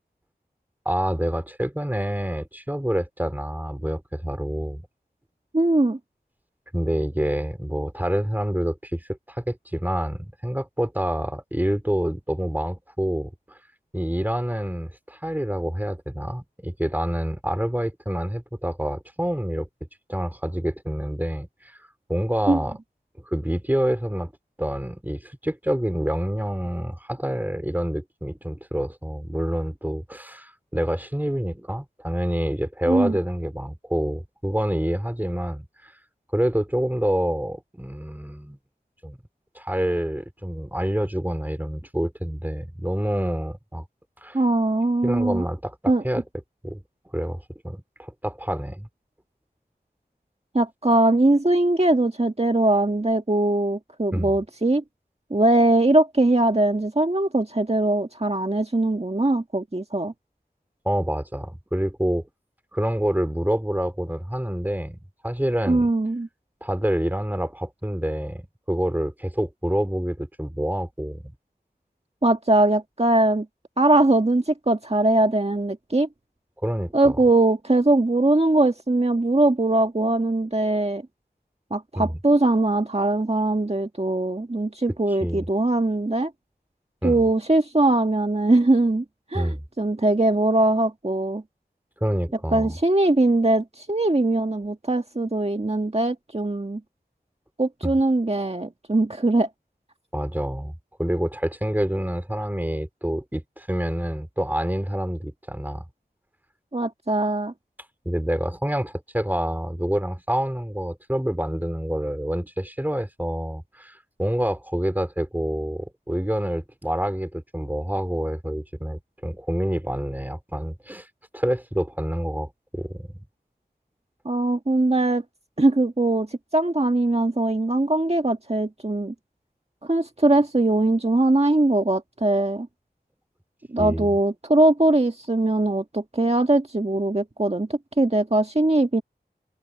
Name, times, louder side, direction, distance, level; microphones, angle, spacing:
voice 1, 0.8-4.8 6.7-13.3 13.9-19.7 20.1-21.7 22.1-22.8 23.3-24.3 24.6-35.9 36.3-38.6 39.0-39.2 39.5-43.8 44.2-44.4 45.0-46.2 46.6-46.8 47.1-48.9 54.1-54.3 60.8-62.2 62.7-65.9 66.6-71.2 76.6-77.2 81.9-82.2 85.2-85.5 87.0-87.2 89.3-89.6 92.0-92.8 97.8-97.9 100.1-105.8 108.0-121.1 121.3-122.5 122.7-123.1 133.8-134.2, equal, 10° right, 2.6 m, -27 dB
voice 2, 5.5-6.0 22.5-22.6 32.9-33.2 44.3-45.4 45.9-46.0 50.5-54.8 55.3-60.1 65.7-66.3 72.2-73.4 73.8-76.1 76.9-81.0 81.7-86.3 87.0-89.0 89.3-91.4 92.5-96.8 97.6-99.5 106.7-107.5 124.2-125.2 125.6-129.1 129.8-132.7 133.7-139.0, right 2 dB, 40° right, 1.6 m, -21 dB
wide cardioid pair, 45°, 17 cm